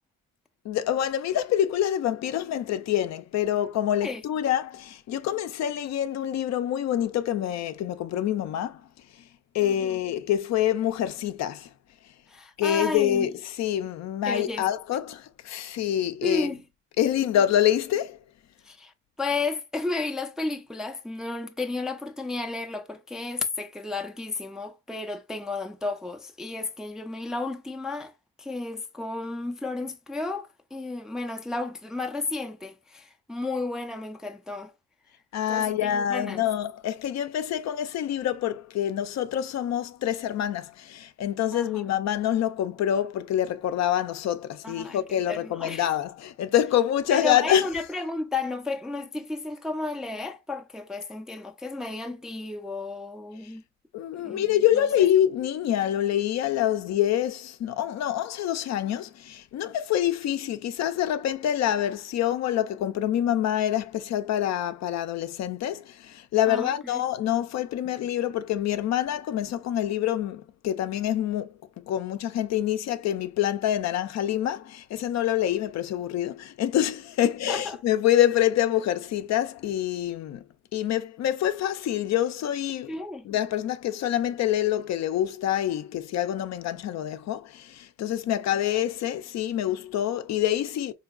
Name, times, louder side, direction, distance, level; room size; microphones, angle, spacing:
voice 1, 0.6-8.8 9.5-11.7 12.6-16.5 17.0-18.2 35.3-47.6 53.9-71.5 71.9-80.4 80.7-82.9 83.3-90.9, left 11 dB, 60° left, 0.4 m, -26 dB
voice 2, 9.6-10.0 12.3-13.3 14.2-14.7 16.2-16.6 18.6-28.1 28.4-34.7 35.5-36.4 41.5-41.8 44.6-45.9 47.1-53.6 54.1-54.5 54.7-54.9 66.5-67.0 67.9-68.0 77.5-77.8 82.9-83.3, left 3 dB, ahead, 0.3 m, -33 dB
3.8 x 2.7 x 2.3 m
cardioid pair, 90°, 31 cm